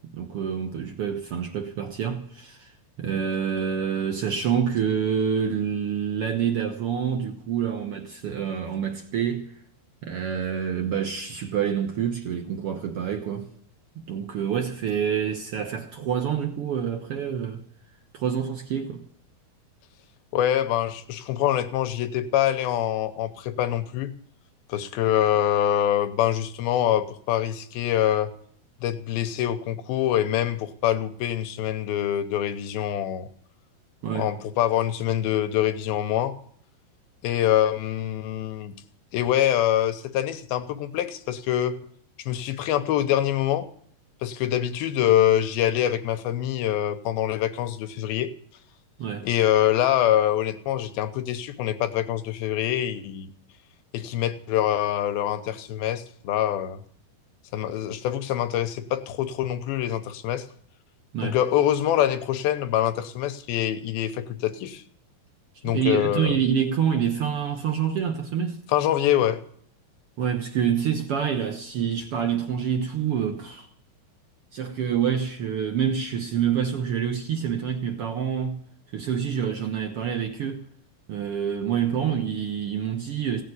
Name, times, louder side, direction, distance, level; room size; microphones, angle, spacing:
voice 1, 0.1-2.7 3.0-9.5 10.0-13.5 13.9-17.6 18.1-19.0 34.0-34.3 49.0-49.3 61.1-61.4 65.6-68.6 70.2-73.7 74.5-78.6 78.9-80.6 81.1-83.4, right 8 dB, 70° right, 1.3 m, -27 dB
voice 2, 20.3-24.1 24.7-28.3 28.8-33.3 34.1-36.3 37.2-38.7 39.1-41.8 42.3-43.7 44.2-48.3 49.2-53.3 53.9-56.8 57.5-60.5 61.2-64.8 65.6-66.4 68.7-69.4, left 11 dB, 90° left, 2.7 m, -25 dB
16.5 x 7.3 x 9.6 m
omnidirectional pair, 4.3 m